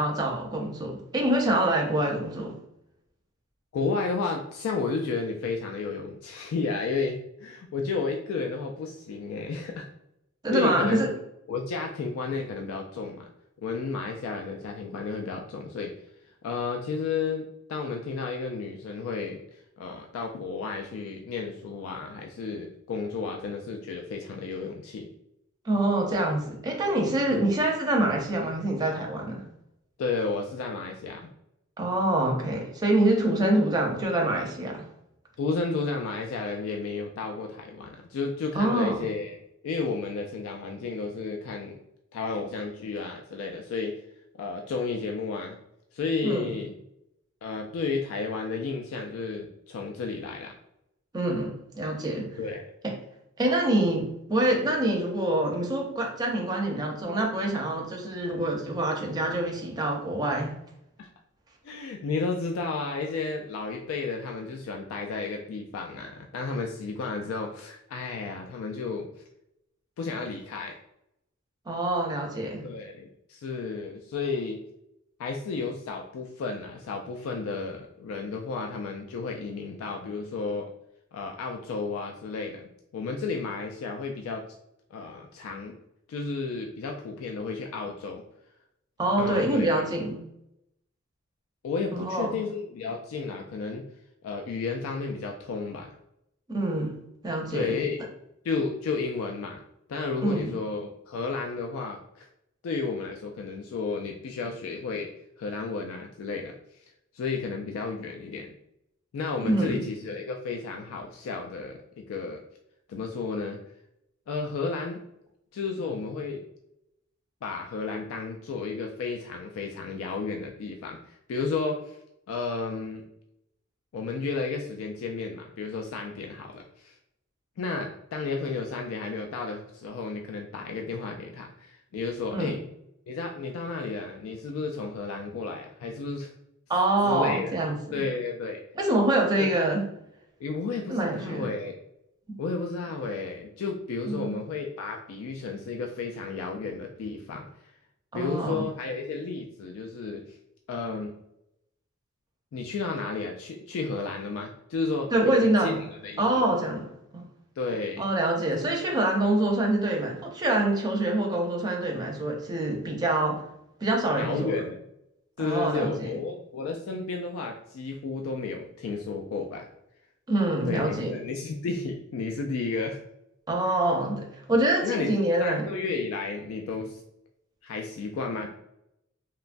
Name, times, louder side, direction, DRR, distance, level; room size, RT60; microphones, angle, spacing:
voice 1, 0.0-2.5 10.4-11.1 25.7-29.4 31.8-34.8 38.5-39.0 46.2-46.5 51.1-52.3 52.8-52.9 53.4-60.5 71.7-72.6 89.0-90.2 91.9-92.4 96.5-97.0 97.2-97.7 100.2-100.5 109.4-109.8 132.3-132.5 136.7-137.8 138.8-139.8 140.9-141.5 144.1-144.3 148.1-148.7 155.1-155.7 156.2-157.2 158.0-163.4 163.8-164.6 165.4-166.1 170.3-171.1 173.5-175.7, right 1 dB, 20° right, 0 dB, 0.5 m, -26 dB
voice 2, 3.7-9.9 10.5-11.0 11.5-13.3 13.6-15.9 16.4-25.1 27.3-27.5 30.0-31.3 35.4-39.4 39.6-41.8 42.1-43.9 44.4-45.6 45.9-46.7 47.4-50.5 52.4-52.6 61.0-61.1 61.6-69.1 70.0-70.8 72.6-74.6 75.2-80.7 81.1-84.4 84.9-85.7 86.1-88.2 89.2-89.8 91.6-93.8 94.2-96.0 97.5-98.0 98.4-99.6 99.9-102.3 102.6-105.1 105.4-106.5 107.1-108.5 109.1-111.8 112.1-112.4 112.9-113.6 114.3-115.0 115.5-116.4 117.4-122.0 122.3-123.0 123.9-127.0 127.6-132.6 133.1-136.3 137.0-137.5 137.9-138.6 139.4-139.5 140.4-141.8 142.4-147.7 148.1-150.4 150.7-151.1 152.5-155.3 155.6-156.4 157.6-158.1 164.2-164.8 165.4-169.7 170.7-173.0 173.6-173.7 174.8-177.0 177.6-178.5, left 4 dB, 90° left, 2 dB, 0.3 m, -32 dB
3.0 x 2.2 x 2.5 m, 0.81 s
head